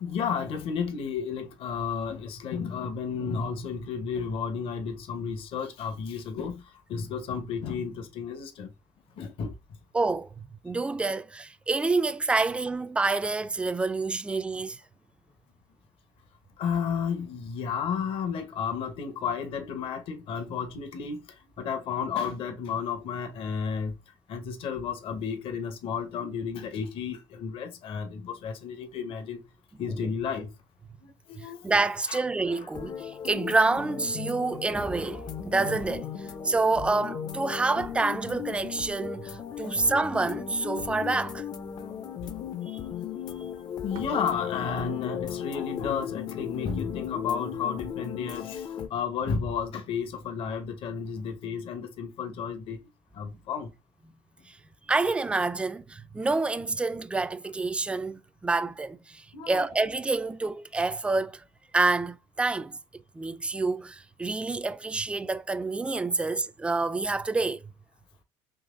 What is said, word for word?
Yeah, definitely. Like, uh, it's like uh, been also incredibly rewarding. I did some research a few years ago. Discovered some pretty interesting system. Oh, do tell. Anything exciting? Pirates, revolutionaries? Uh, yeah, like um, nothing quite that dramatic, unfortunately. But I found out that one of my uh, ancestor was a baker in a small town during the eighteen hundreds, and it was fascinating to imagine his daily life. That's still really cool. It grounds you in a way, doesn't it? So, um, to have a tangible connection to someone so far back. Yeah, and uh, it really does actually make you think about how different their uh, world was, the pace of a life, the challenges they face, and the simple joys they have found. I can imagine no instant gratification back then. Uh, Everything took effort and times. It makes you really appreciate the conveniences uh, we have today.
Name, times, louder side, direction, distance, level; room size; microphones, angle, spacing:
voice 1, 0.0-8.7 9.2-9.5 16.6-24.0 24.3-29.4 29.8-30.5 31.0-31.7 32.1-32.2 39.0-39.1 43.8-52.8 53.1-53.7 59.3-59.7, left 6 dB, 55° left, 0.9 m, -32 dB
voice 2, 9.9-14.8 31.4-41.4 54.5-54.6 54.9-61.4 61.7-62.8 63.1-67.6, right 3 dB, 10° right, 0.3 m, -28 dB
sound 1, 32.7-48.9, left 8 dB, 40° left, 0.5 m, -36 dB
sound 2, 42.8-47.1, right 3 dB, 85° right, 0.8 m, -52 dB
3.9 x 2.9 x 2.5 m
supercardioid pair, 100°, 11 cm